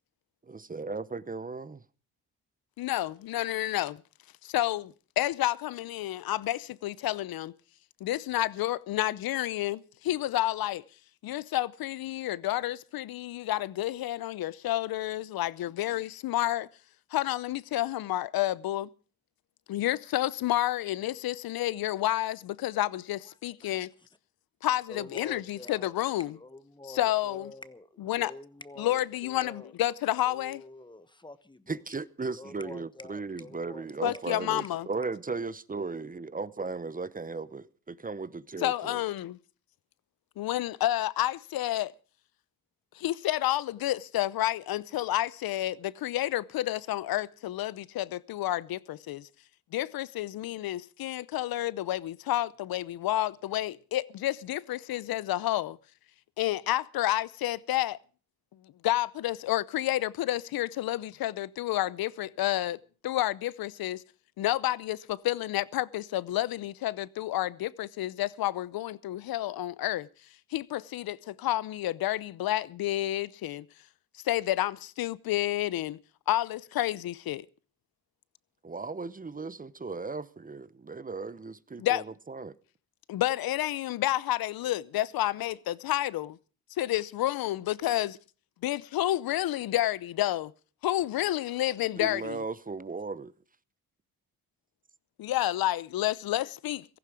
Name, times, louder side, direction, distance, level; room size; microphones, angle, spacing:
voice 1, 0.4-1.8 31.7-39.0 78.6-82.5 92.0-93.3, right 4 dB, 25° right, 0.8 m, -36 dB
voice 2, 2.8-4.0 4.4-7.5 8.0-10.8 11.2-16.7 17.1-18.9 19.7-23.9 24.6-26.3 26.9-27.5 28.0-28.3 28.8-30.6 34.0-34.9 38.6-39.4 40.4-41.9 42.9-49.3 49.7-55.8 56.4-58.0 58.8-64.0 64.4-70.1 70.5-73.6 74.2-76.0 76.3-77.5 81.8-82.0 83.1-86.4 86.8-88.2 88.6-90.5 90.8-92.4 95.2-97.0, left 14 dB, 75° left, 0.7 m, -30 dB
voice 3, 23.2-24.1 24.9-26.0 26.3-29.7 30.2-32.0 32.3-34.2 34.6-35.2, left 2 dB, 15° left, 1.2 m, -47 dB
17.0 x 15.0 x 4.8 m
cardioid pair, 75°, 36 cm